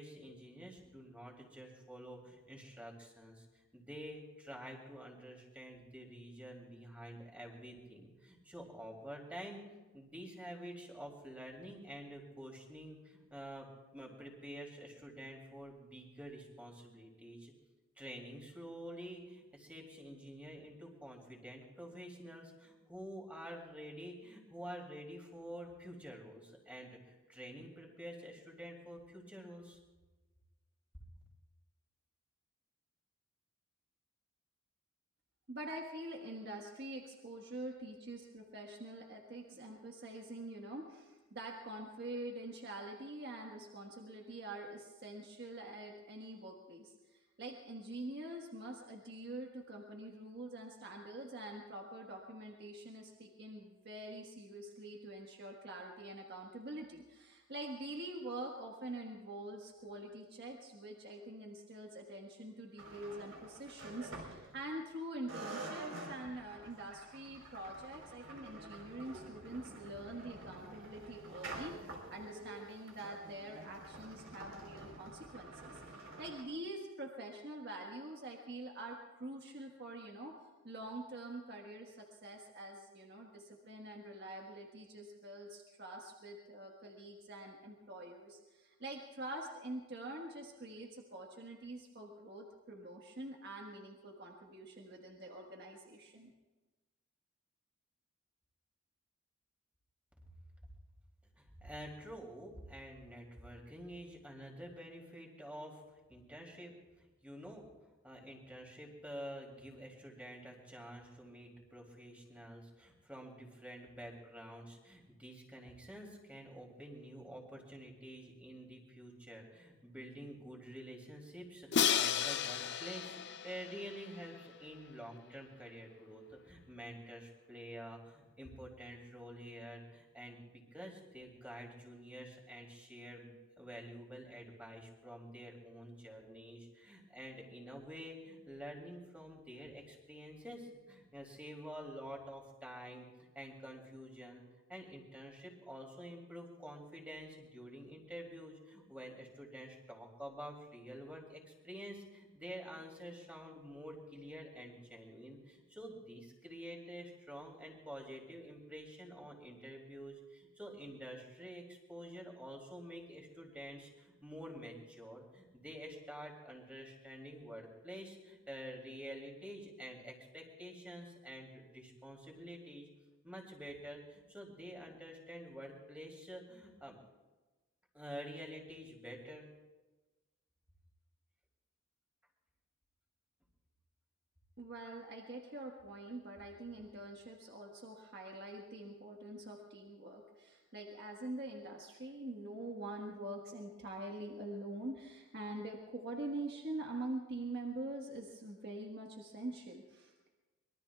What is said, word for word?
Engineers do not just follow instructions, they try to understand the reason behind everything. So, over time, these habits of learning and questioning uh, m- prepares a student for bigger responsibilities. Training slowly shapes engineers into confident professionals who are ready who are ready for future roles, and training prepares a student for future roles. But I feel industry exposure teaches professional ethics, emphasizing, you know, that confidentiality and responsibility are essential at any workplace. Like engineers must adhere to company rules and standards, and proper documentation is taken very seriously to ensure clarity and accountability. Like daily work often involves quality checks, which I think instills attention to details and precisions. And through internships and uh, industry projects, I think engineering students learn the accountability early, understanding that their actions have real consequences. Like these professional values, I feel are crucial for, you know, long term career success, as you know, discipline and reliability just builds trust with uh, colleagues and employers. Like trust in turn just creates opportunities for growth, promotion, and meaningful contribution within the organization. Uh, true, and networking is another benefit of internship. You know, uh, internship uh, give a student a chance to meet professionals from different backgrounds. These connections can open new opportunities in the future. Building good relationships at the workplace uh, really helps in long-term career growth. Mentors play a important role here, and because they guide juniors and share valuable advice from their own journeys, and in a way learning from their experiences uh, save a lot of time and confusion. And internship also improve confidence during interviews. When students talk about real work experience, their answers sound more clear and genuine. So this create a strong and positive impression on interviews. So industry exposure also make students more mature. They start understanding workplace uh, realities and expectations and responsibilities much better. So they understand workplace uh, um, uh, realities better. Well, I get your point, but I think internships also highlight the importance of teamwork. Like, as in the industry, no one works entirely alone, and uh, coordination among team members is very much essential.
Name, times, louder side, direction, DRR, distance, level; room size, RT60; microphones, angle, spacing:
voice 1, 0.0-3.4 3.7-13.7 13.9-17.5 18.0-29.8 101.4-105.8 106.1-107.7 108.0-144.4 144.7-172.9 173.2-177.0 177.9-179.5, equal, 5° right, 0 dB, 2.9 m, -49 dB
voice 2, 35.5-80.3 80.6-96.3 184.6-200.3, right 1 dB, 55° right, 1 dB, 1.5 m, -45 dB
sound 1, 62.8-64.9 65.3-76.4, right 2 dB, 85° right, 4.1 m, -49 dB
Crash cymbal, 121.7-124.7, left 8 dB, 60° left, 0.6 m, -34 dB
25.0 x 22.0 x 2.4 m, 1.2 s
head